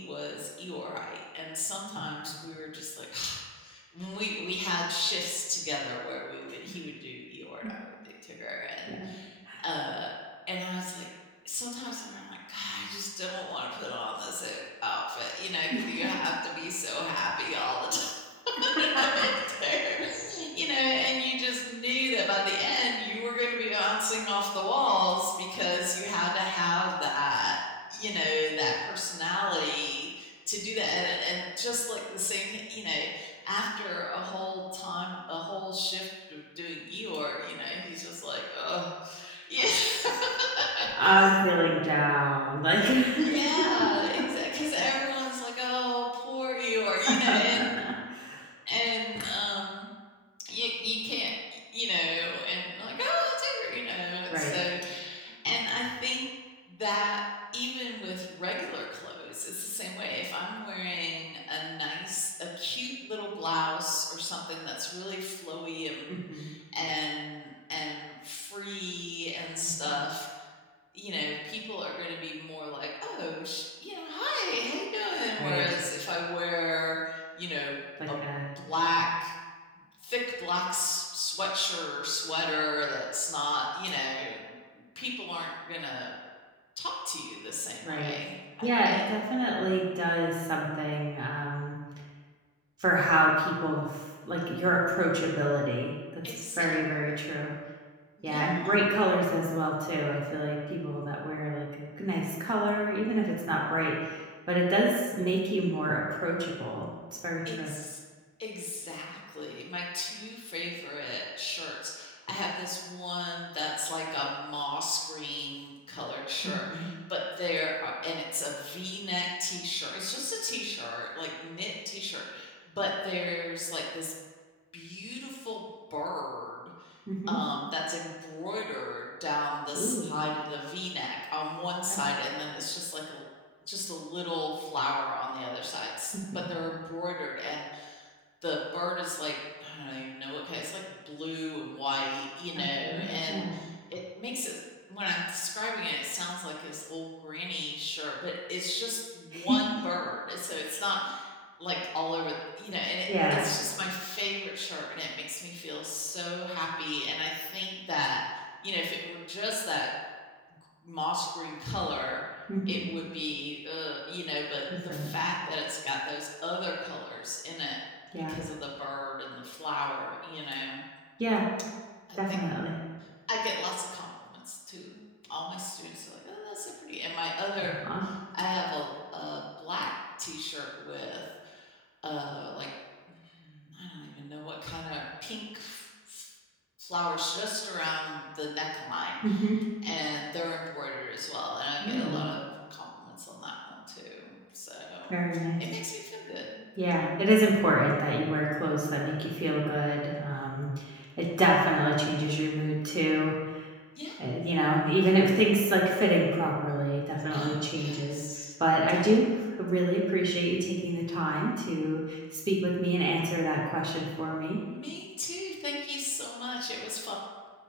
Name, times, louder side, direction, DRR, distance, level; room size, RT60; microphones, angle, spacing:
voice 1, 0.0-10.1 10.5-11.1 11.4-18.2 18.6-19.3 19.6-27.6 27.9-41.7 43.2-47.7 48.7-49.9 50.4-56.3 56.7-57.2 57.5-70.5 70.9-77.8 78.1-78.2 78.6-79.3 80.0-86.2 86.8-89.0 96.2-96.8 98.2-98.8 107.5-108.0 108.4-124.1 124.7-127.0 127.3-133.3 133.7-138.1 138.4-144.6 144.9-151.3 151.6-159.9 160.8-167.8 168.3-170.8 172.1-172.4 173.0-175.0 175.3-179.9 180.2-182.7 183.1-186.3 186.8-189.5 189.8-197.2 204.0-204.3 207.3-208.5 208.9-209.0 214.6-217.2, left 2 dB, 25° left, -1 dB, 0.5 m, -34 dB
voice 2, 15.7-16.1 18.9-19.2 41.0-43.6 47.1-48.5 54.3-54.5 66.1-66.4 69.6-70.0 75.4-75.7 78.0-78.5 87.8-88.1 88.6-91.7 92.8-96.2 96.6-97.5 98.2-106.9 107.2-107.7 116.4-116.8 127.1-127.4 129.7-130.1 131.9-132.0 142.9-143.5 149.3-149.6 150.7-150.8 153.1-153.4 162.5-162.8 164.9-165.1 168.1-168.4 171.2-171.5 172.1-172.7 177.9-178.0 189.2-189.6 191.8-192.2 195.1-195.6 196.8-203.7 204.2-214.6, right 1 dB, 20° right, -2 dB, 0.5 m, -28 dB
5.6 x 2.9 x 2.9 m, 1.5 s
head